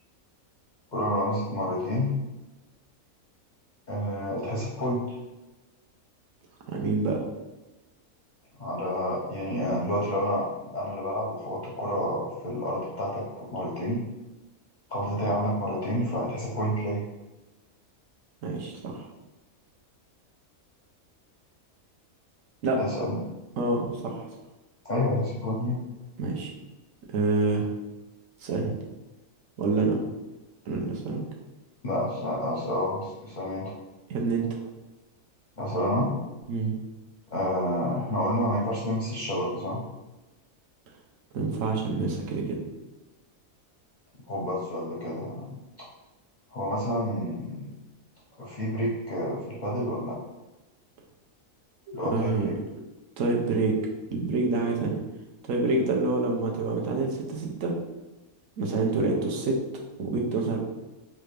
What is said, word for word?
ولو لمست مرتين آه، تحسب بوينت. على مين بقى؟ على يعني أنا دلوقتي لو أنا أنا اللي بلعب وخبطت الكرة في الأرض بتاعتك مرتين، خبطت هي عندك مرتين فهتحسب بوينت ليا. ماشي صح. لا. اسأل. اه صح صح. أيوة هتحسب بوينت. ماشي. أه... سألني ولا أنا؟ أنا اللي أسألك. لا أس- أسأل اسألني أنت. يا ابني أنت. أسأل أنا. مم. آه، إحنا قلنا ما ينفعش نلمس الشبكة صح؟ مينفعش ألمسها كده كده. هو بس السؤال ده كده. هو مثلا في بريك في البادل ولا لأ؟ اللي هو تاي أه... بريك. تايب بريك، البريك ده حاجة تانية. تايب بريك ده اللي هو لما تبقى متعادل ستة ستة، مثلا انتوا لعبتوا الست وجبتوا مثلا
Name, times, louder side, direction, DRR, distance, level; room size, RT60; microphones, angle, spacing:
voice 1, 0.9-2.2 3.9-5.2 8.5-10.5 10.7-14.0 14.9-17.0 22.8-23.2 24.8-25.8 31.8-33.7 35.6-36.1 37.3-39.8 44.3-45.5 46.5-47.7 48.4-50.2 51.9-52.5 59.0-59.2, equal, 50° left, -6 dB, 0.5 m, -29 dB
voice 2, 6.7-7.2 18.4-19.1 22.6-22.8 23.6-24.2 26.2-26.5 27.1-27.7 28.4-28.8 29.6-30.0 30.7-31.2 34.1-34.6 36.5-36.8 41.3-42.6 51.9-52.5 53.2-53.8 54.1-55.0 55.4-57.8 58.6-60.6, right 3 dB, 70° right, 0 dB, 1.0 m, -27 dB
3.3 x 2.4 x 3.2 m, 1.1 s
omnidirectional pair, 1.5 m